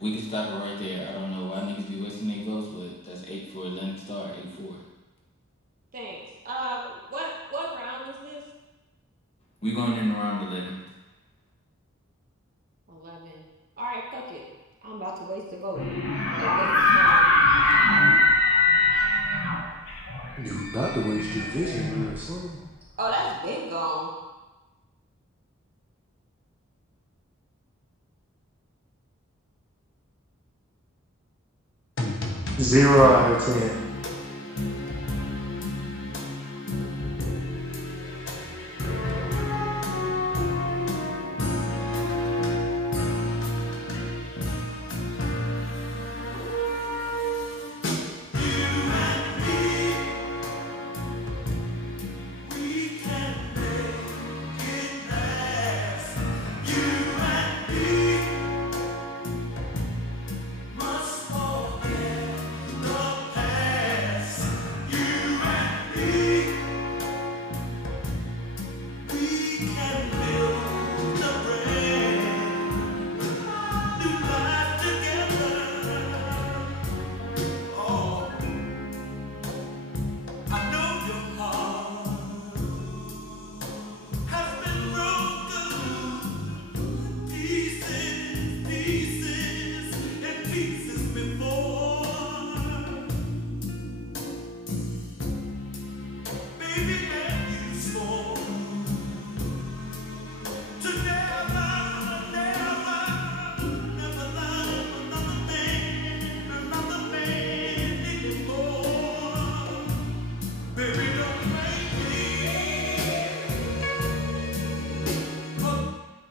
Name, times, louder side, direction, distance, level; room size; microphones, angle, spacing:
voice 1, 0.0-4.8 9.6-10.8, equal, 30° left, 1.2 m, -31 dB
voice 2, 6.5-8.4 12.9-13.4 13.8-14.4 14.8-15.8 16.4-17.3 23.0-24.1, right 1 dB, 40° right, 1.0 m, -32 dB
sound 1, 15.8-22.6, left 2 dB, 80° left, 1.1 m, -22 dB
voice 3, 20.4-22.4 32.6-33.7, equal, 10° right, 0.6 m, -22 dB
voice 4, 32.0-115.8, left 1 dB, 60° left, 1.2 m, -29 dB
8.5 x 5.3 x 2.9 m
head